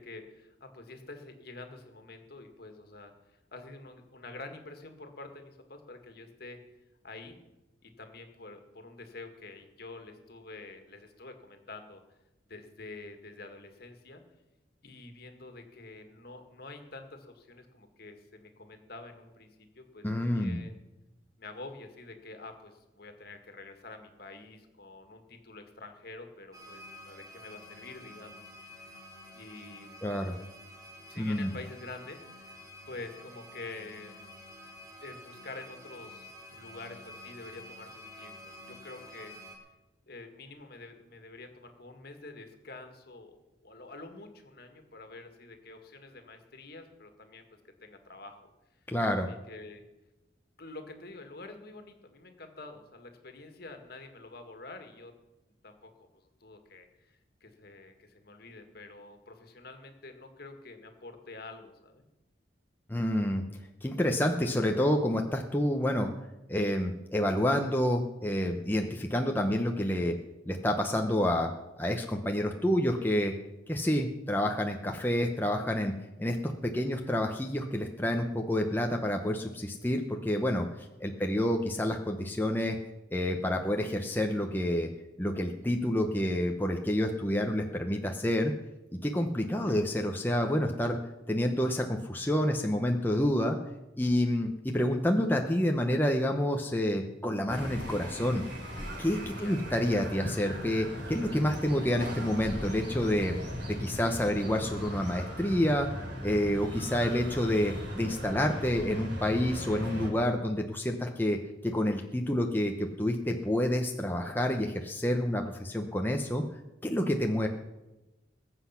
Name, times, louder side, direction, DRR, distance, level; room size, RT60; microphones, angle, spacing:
voice 1, 0.0-6.6 7.0-7.4 7.8-12.0 12.5-14.2 14.8-20.8 21.4-28.4 29.3-30.0 31.1-34.3 35.0-39.3 40.0-47.5 47.8-48.4 49.3-49.8 50.6-55.1 55.6-62.0 81.0-81.2 89.7-89.8 99.3-99.6, left 3 dB, 55° left, 6 dB, 1.9 m, -47 dB
voice 2, 20.0-20.6 30.0-30.3 31.2-31.5 48.9-49.3 62.9-63.4 63.8-66.1 66.5-70.2 70.5-71.5 71.8-73.3 73.7-80.7 81.0-82.8 83.1-84.9 85.2-88.5 89.0-91.0 91.3-93.6 94.0-98.4 99.0-103.4 103.7-105.9 106.2-116.4 116.8-117.5, left 1 dB, 10° left, 2 dB, 0.8 m, -28 dB
sound 1, 26.5-39.6, left 1 dB, 20° right, 2.6 m, -49 dB
sound 2, 97.5-110.1, equal, 55° right, 5.7 m, -38 dB
21.0 x 8.0 x 5.8 m, 1.0 s
head